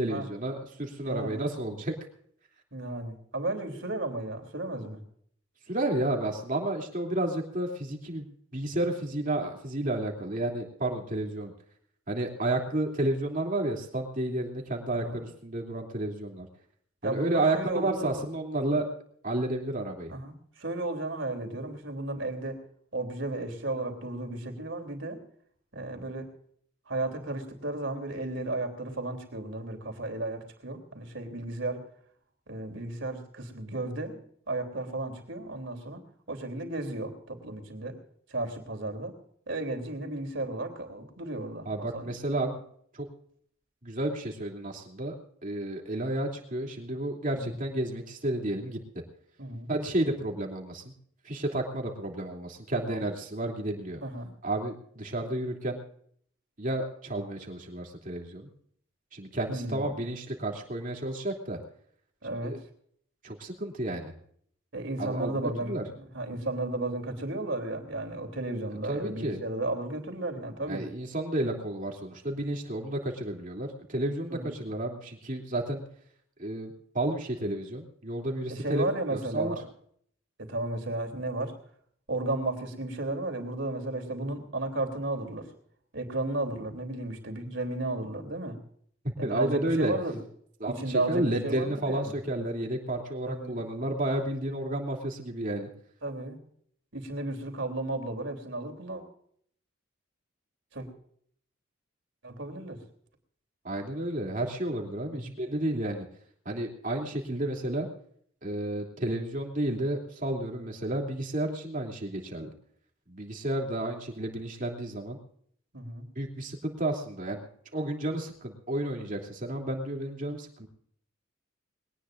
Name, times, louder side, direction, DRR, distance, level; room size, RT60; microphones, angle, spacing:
voice 1, 0.0-1.9 5.7-8.3 8.5-11.5 12.1-16.5 17.0-18.9 19.2-20.1 41.6-42.6 42.9-43.1 43.8-45.1 45.4-48.8 49.7-50.8 51.2-54.0 54.4-55.8 56.6-58.5 59.1-61.6 62.3-62.6 63.2-64.1 65.0-65.8 68.9-69.4 70.7-75.8 76.4-78.8 79.1-79.5 89.2-89.9 90.6-95.7 103.6-106.0 106.4-107.9 108.4-112.5 113.1-115.2 116.2-117.4 117.7-120.7, right 1 dB, 40° right, 1 dB, 3.0 m, -31 dB
voice 2, 1.0-1.4 2.7-5.0 14.9-15.2 17.0-18.1 20.1-22.6 22.9-25.2 25.7-26.3 26.9-31.8 32.5-34.2 34.5-36.0 36.3-38.0 38.3-39.1 39.5-42.4 47.3-47.5 49.4-49.7 52.7-53.1 54.0-54.3 59.5-60.0 62.2-62.6 64.7-70.9 74.3-74.6 78.5-79.6 80.4-81.5 82.1-85.5 85.9-88.6 89.2-90.2 90.7-92.1 93.3-93.6 96.0-96.4 96.9-99.0 100.7-100.9 102.2-102.8 105.1-105.3 115.7-116.1, right 2 dB, 65° right, 4 dB, 3.4 m, -34 dB
22.0 x 18.5 x 2.6 m, 0.63 s
head